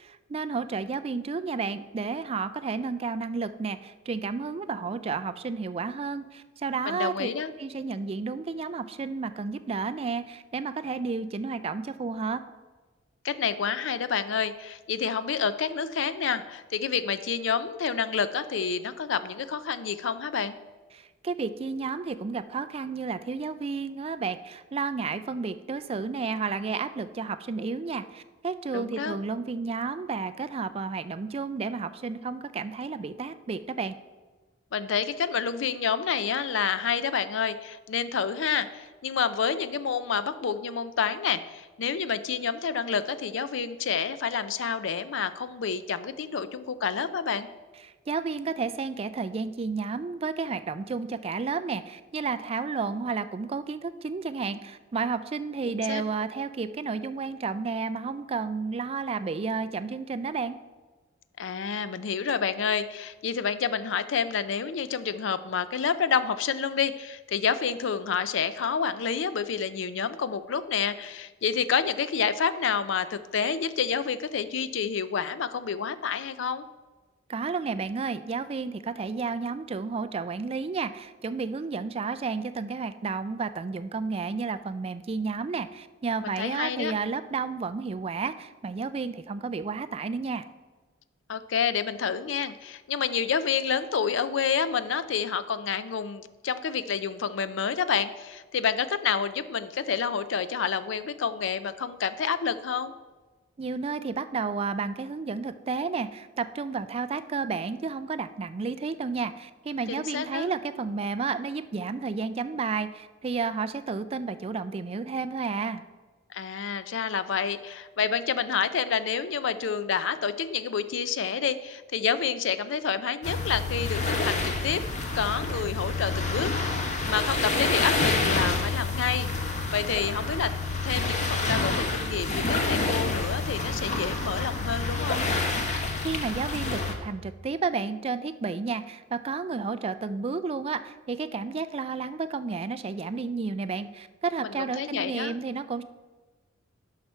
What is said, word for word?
Nên hỗ trợ giáo viên trước nha bạn, để họ có thể nâng cao năng lực nè, truyền cảm hứng và hỗ trợ học sinh hiệu quả hơn. Sau đó Mình á, đồng thì ý giáo đó. viên sẽ nhận diện đúng cái nhóm học sinh mà cần giúp đỡ nè, để mà có thể điều chỉnh hoạt động cho phù hợp. Cách này quá hay đó bạn ơi. Vậy thì không biết ở các nước khác nè, thì cái việc mà chia nhóm theo năng lực á, thì nó có gặp những cái khó khăn gì không hả bạn? Cái việc chia nhóm thì cũng gặp khó khăn như là thiếu giáo viên á bạn, lo ngại phân biệt đối xử nè, hoặc là gây áp lực cho học sinh yếu nha. Các trường Đúng thì đó. thường luân phiên nhóm và kết hợp vào hoạt động chung, để mà học sinh không có cảm thấy là bị tách biệt đó bạn. Mình thấy cái cách mà luân phiên nhóm này á, là hay đó bạn ơi, nên thử ha. Nhưng mà với những cái môn mà bắt buộc như môn toán nè, nếu như mà chia nhóm theo năng lực á, thì giáo viên sẽ phải làm sao để mà không bị chậm cái tiến độ chung của cả lớp hả bạn? Giáo viên có thể xen kẽ thời gian chia nhóm với cái hoạt động chung cho cả lớp nè, như là thảo luận hoặc là củng cố kiến thức chính chẳng hạn. Mọi học sinh thì Chính xác. đều ờ, theo kịp cái nội dung quan trọng nè, mà không cần lo là bị ờ, chậm chương trình đó bạn. À, mình hiểu rồi bạn ơi. Vậy thì bạn cho mình hỏi thêm là nếu như trong trường hợp mà cái lớp nó đông học sinh luôn đi, thì giáo viên thường họ sẽ khó quản lý á, bởi vì là nhiều nhóm cùng một lúc nè. Vậy thì có những cái giải pháp nào mà thực tế giúp cho giáo viên có thể duy trì hiệu quả mà không bị quá tải hay không? Có luôn nè bạn ơi, giáo viên thì có thể giao nhóm trưởng hỗ trợ quản lý nha, chuẩn bị hướng dẫn rõ ràng cho từng cái hoạt động và tận dụng công nghệ như là phần mềm chia nhóm nè. Nhờ Mình vậy thấy á, hay thì đó. ờ, lớp đông vẫn hiệu quả, mà giáo viên thì không có bị quá tải nữa nha. OK, để mình thử nha. Nhưng mà nhiều giáo viên lớn tuổi ở quê á, mình á, thì họ còn ngại ngùng trong cái việc là dùng phần mềm mới đó bạn. Thì bạn có cách nào mà giúp mình có thể là hỗ trợ cho họ làm quen với công nghệ mà không cảm thấy áp lực không? Nhiều nơi thì bắt đầu à, bằng cái hướng dẫn thực tế nè, tập trung vào thao tác cơ bản chứ không có đặt nặng lý thuyết đâu nha. Khi mà giáo Chính viên xác thấy đó. là cái phần mềm á, nó giúp giảm thời gian chấm bài, thì à, họ sẽ tự tin và chủ động tìm hiểu thêm thôi à. À, ra là vậy. Vậy bạn cho mình hỏi thêm là nếu như mà trường đã tổ chức những cái buổi chia sẻ đi, thì giáo viên sẽ cảm thấy thoải mái nhất là khi được thực hành trực tiếp, có người hỗ trợ từng bước, mà không cảm thấy bị áp lực là phải làm ngay. Vậy thì không biết là thêm những cái phần trao đổi về kinh nghiệm với các thầy cô nữa thì nó sẽ dễ mở lòng hơn, đúng không? Khi mà giáo viên được thực hành trực tiếp á bạn, trên thiết bị nha, và có người hỗ trợ từng bước luôn á, thì cái cảm giác lo lắng với công nghệ nó sẽ giảm đi nhiều nè bạn. Kết hợp Mình trao cũng đổi thấy kinh vậy đó. nghiệm thì nó cũng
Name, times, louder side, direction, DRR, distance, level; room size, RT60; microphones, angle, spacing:
voice 1, 0.0-7.3 7.6-12.4 20.9-34.0 47.8-60.6 77.3-90.4 103.6-115.8 135.7-145.8, right 4 dB, 30° right, 13 dB, 0.3 m, -31 dB
voice 2, 6.9-7.5 13.2-20.5 28.7-29.2 34.7-47.5 55.7-56.0 61.4-76.6 86.2-86.9 91.3-102.9 109.9-110.5 116.3-124.8 125.1-130.5 130.8-135.2 144.8-145.3, left 6 dB, 70° left, 14 dB, 0.4 m, -28 dB
sound 1, 123.2-136.9, left 3 dB, 35° left, 0.9 m, -28 dB
11.5 x 5.8 x 4.4 m, 1.3 s
head